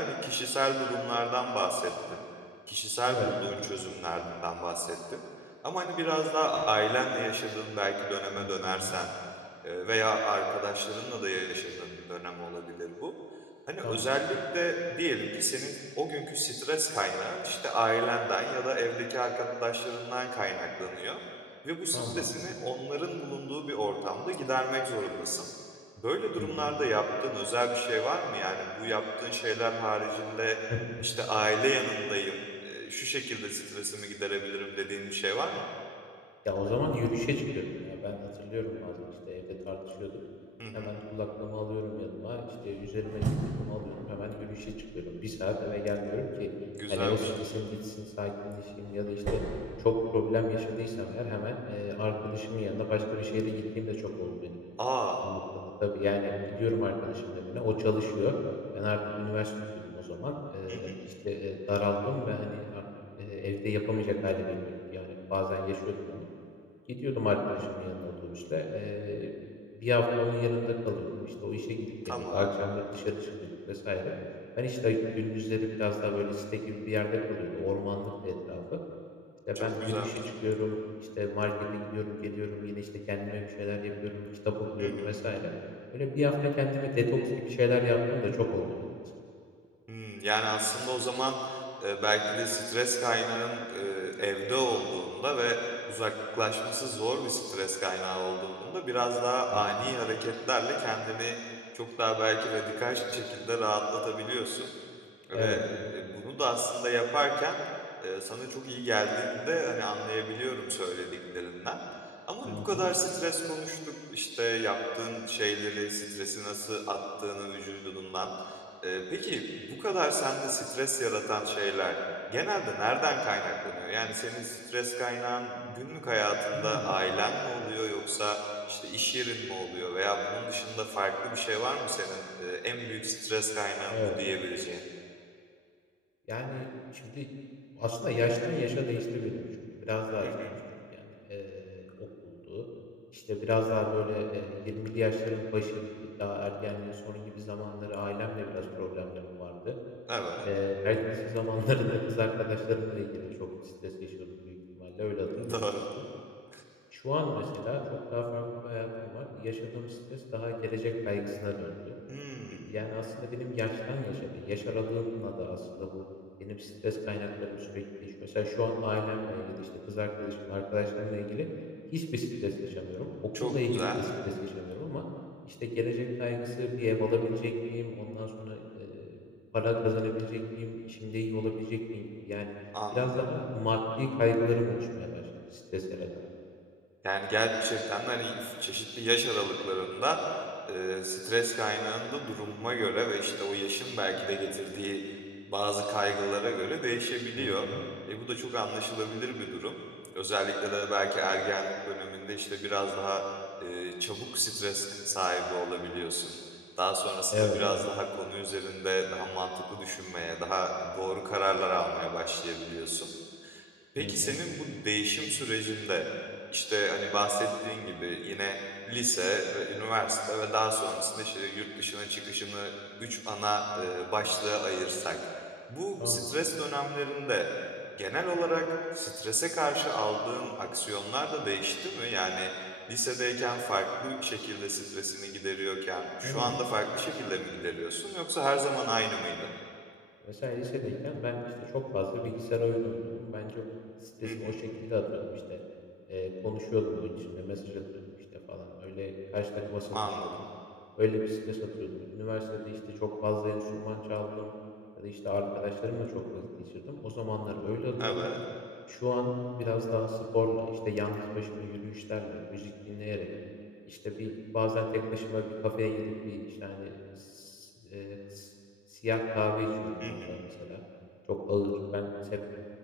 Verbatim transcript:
Hani kişisel durumlardan bahsettin. Kişisel Evet. bulduğun çözümlerden bahsettin. Ama hani biraz daha ailenle yaşadığın belki döneme dönersen, eee, veya arkadaşlarınla da yaşadığın bir dönem olabilir bu. Hani Tamam. özellikle diyelim ki senin o günkü stres kaynağın işte ailenden ya da evdeki arkadaşlarından kaynaklanıyor ve bu Tamam. stresini onların bulunduğu bir ortamda gidermek zorundasın. Böyle Hı hı. durumlarda yaptığın özel bir şey var mı? Yani bu yaptığın şeyler haricinde işte aile yanındayım, eee, şu şekilde stresimi giderebilirim dediğin bir şey var mı? Ya, o zaman yürüyüşe çıkıyorum ya. Ben hatırlıyorum bazen, işte, evde tartışıyorduk. Hı hı. Hemen kulaklığımı alıyorum yanıma, işte, üzerime ceketimi alıyorum, hemen yürüyüşe çıkıyorum. Bir saat eve gelmiyorum ki, hani, o Güzelmiş. stresim gitsin, sakinleşeyim ya da, işte, çok problem yaşadıysam eğer hemen, eee, arkadaşımın yanına başka bir şehre gittiğim de çok oldu benim. Bu A! noktada tabii, yani, gidiyorum arkadaşımın evine, o çalışıyor. Ben artık üniversite okuyordum o zaman. Hı hı. Eee, işte, eee, daraldım ve, hani, artık, eee, evde yapamayacak hâle geliyordum. Yani, bazen yaşıyordum onu. Gidiyordum arkadaşımın yanına otobüsle. Eee, bir hafta onun yanında kalıyordum. İşte, o işe gidip geliyordu. Tamam. Akşamları dışarı çıkıyorduk vesaire. Ben, işte, gündüzleri biraz daha, böyle, site gibi bir yerde kalıyordu. Ormanlıktı etrafı. İşte, ben Çok yürüyüşe güzelmiş. çıkıyorum, işte, markete gidiyorum, geliyorum, yine, işte, kendime bir şeyler yapıyorum, kitap Hı okuyorum hı. vesaire. Böyle bir hafta kendime detoks gibi şeyler yaptığım da çok oldu benim mesela. Hımm, yani, aslında o zaman, eee, belki de stres kaynağın, eee, evde olduğunda ve uzaklaşması zor bir stres kaynağı olduğunda biraz daha Hı hı. ani hareketlerle kendini çok daha belki radikal şekilde rahatlatabiliyorsun ve, Evet. eee, bunu da aslında yaparken, eee, sana çok iyi geldiğini de, hani, anlayabiliyorum söylediklerinden. Ama Hı bu hı. kadar stres konuştuk, işte, yaptığın şeyleri, stresi nasıl attığını vücudundan. Eee, peki bu kadar sende stres yaratan şeyler genelde nereden kaynaklanıyor? Yani senin stres kaynağın günlük hayatında ailen mi oluyor yoksa, işte, iş yerin mi oluyor veya bunun dışında farklı bir şey var mı senin, eee, en büyük stres kaynağın bu Evet. diyebileceğin? Yani, şimdi aslında yaştan yaşa değişti benim için. Biraz daha, Hı işte, hı. küçükken, eee, okuldu. İşte, biraz daha, böyle, eee, yirmili yaşların başı gibi, daha ergenliğin sonu gibi zamanları ailemle biraz problemlerim vardı. Evet. Eee, belki lise zamanlarında kız arkadaşlarımla ilgili çok stres yaşıyordum büyük ihtimalle, öyle hatırlıyorum Doğru. çünkü. Şu an mesela çok daha farklı bir hayatım var. Yaşadığım stres daha gelecek kaygısına döndü. Hımm. Yani, aslında benim yaştan yaşa ve yaş aralığımla da aslında bu benim stres kaynaklarım sürekli değişiyor. Mesela şu an ailemle ya da, işte, kız arkadaşımla, arkadaşlarımla ilgili hiçbir stres yaşamıyorum. Okulla Çok ilgili de güzel. stres yaşamıyorum ama, işte, gelecek kaygısı, bir ev alabilecek miyim, ondan sonra, eee, para kazanabilecek miyim, işimde iyi olabilecek miyim gibi, yani, biraz Anladım. daha maddi kaygılarım oluşmaya başladı stres yaratan. Yani, gerçekten, hani, çeşitli yaş aralıklarında, eee, stres kaynağında durumuma göre ve, işte, o yaşın belki de getirdiği bazı kaygılara göre Hı değişebiliyor. hı. E, bu da çok anlaşılabilir bir durum. Özellikle de belki ergenlik döneminde, işte, biraz daha, eee, çabuk stres sahibi olabiliyorsun. Daha sonrasında Evet, biraz evet. daha konu üzerinde daha mantıklı düşünmeye, daha doğru kararlar almaya başlayabiliyorsun. Hı Peki hı. senin bu değişim sürecinde, işte, hani, bahsettiğin gibi yine lise ve üniversite ve daha sonrasında, işte, yurt dışına çıkışını üç ana, eee, başlığa ayırsak, bu Tamam. stres dönemlerinde genel olarak strese karşı aldığın aksiyonlar da değişti mi? Yani lisedeyken farklı bir şekilde stresini gideriyorken şu anda Hımm. farklı şekilde mi gideriyorsun yoksa her zaman aynı mıydı? Mesela lisedeyken ben, işte, çok fazla bilgisayar oyunu oynuyordum. Ben çok Hı stresimi o hı. şekilde atıyordum, işte. Eee, konuşuyordum oyun içinde, mesaj atıyordum, işte, falan. Öyle karşı takıma Anladım. sataşıyordum. Öyle bir stres atıyordum. Üniversitede, işte, çok fazla enstrüman çaldım ya da, işte, arkadaşlarımla çok vakit geçirdim. O zamanlar öyle atıyordum. Evet. Şu an biraz daha sporla, işte, yalnız başıma yürüyüşlerle, müzik dinleyerek, işte, bir bazen tek başıma bir kafeye gidip bir, işte, hani, s eee, s siyah kahve içiyorum Hı hatta hı. mesela. Çok ağır. Ben sep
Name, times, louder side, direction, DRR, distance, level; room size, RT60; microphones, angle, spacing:
voice 1, 0.0-2.2 2.7-9.1 9.6-13.1 13.7-21.2 21.6-25.5 26.0-30.6 31.0-35.6 40.6-40.9 46.8-47.3 54.8-55.2 60.7-61.0 72.1-72.5 79.6-80.1 84.8-85.1 89.9-95.6 95.9-101.4 101.7-104.7 105.3-105.7 105.9-107.6 108.0-111.8 112.3-122.0 122.3-128.4 128.7-134.8 140.2-140.5 150.1-150.5 155.3-155.9 156.5-156.6 162.1-162.7 173.4-174.0 182.7-183.2 187.0-195.2 195.5-197.7 198.1-199.8 200.1-203.2 203.6-206.4 206.8-213.1 213.4-213.7 214.0-216.1 216.5-218.6 218.9-222.7 223.0-225.2 225.7-227.5 228.0-228.7 228.9-232.5 232.9-239.5 244.2-244.5 249.9-250.4 258.0-258.4 270.0-270.4, right 1 dB, 10° right, 3 dB, 4.0 m, -32 dB
voice 2, 8.4-9.0 13.8-14.1 21.9-22.3 26.4-26.7 30.7-30.8 36.4-40.1 40.7-43.2 43.6-44.7 44.9-46.5 46.9-49.4 49.8-54.6 55.2-55.4 55.8-58.4 58.7-59.5 59.8-61.0 61.2-62.8 63.2-66.3 66.9-69.3 69.7-74.1 74.6-78.8 79.5-80.1 80.4-80.8 81.2-85.5 85.9-89.0 99.5-99.9 105.3-105.6 112.4-112.9 126.5-126.9 133.9-134.2 136.3-137.3 137.8-140.3 140.9-142.6 143.1-145.8 146.2-149.8 150.4-153.5 153.8-155.6 156.0-156.1 156.9-157.8 158.1-161.9 162.7-166.0 166.4-171.5 171.9-174.1 174.4-175.0 175.5-179.2 179.5-182.5 182.9-185.2 185.5-186.1 197.4-197.8 207.3-207.6 214.0-214.4 226.0-226.3 236.2-236.6 240.2-243.7 244.0-245.6 246.1-248.0 248.5-249.9 251.0-254.5 255.0-256.4 256.7-258.3 258.9-263.3 263.9-268.5 268.9-270.8 271.3-272.4, left 3 dB, 45° left, 5 dB, 4.2 m, -33 dB
sound 1, 42.6-45.8 48.0-50.5, right 3 dB, 40° right, 6.0 m, -38 dB
30.0 x 20.5 x 8.1 m, 2.2 s
cardioid pair, 90°, 20 cm